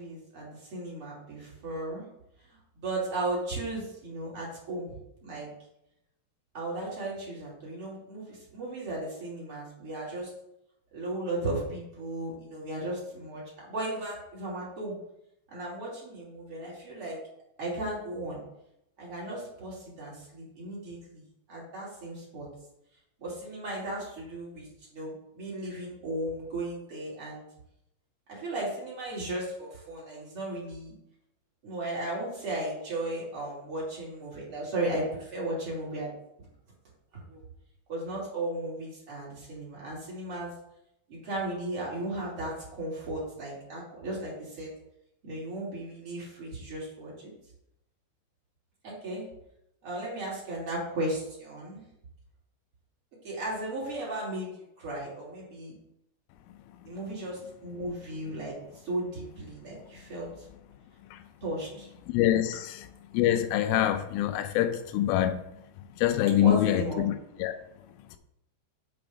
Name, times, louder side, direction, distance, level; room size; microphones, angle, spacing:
voice 1, 0.0-2.0 2.8-4.9 5.2-5.5 6.5-10.3 10.9-15.0 15.5-17.2 17.6-18.4 19.0-22.5 23.2-27.4 28.3-30.9 31.6-36.2 37.3-37.4 37.9-40.5 41.1-44.7 45.2-47.3 48.8-49.3 49.8-51.8 53.2-54.5 54.8-55.7 56.8-58.6 58.8-60.3 61.4-61.9 66.4-67.0, right 1 dB, 35° right, 2.9 m, -35 dB
voice 2, 62.1-62.9 63.1-65.4 66.0-67.1 67.4-67.6 68.1-68.2, left 12 dB, 80° left, 3.0 m, -25 dB
7.8 x 5.2 x 5.0 m
omnidirectional pair, 5.9 m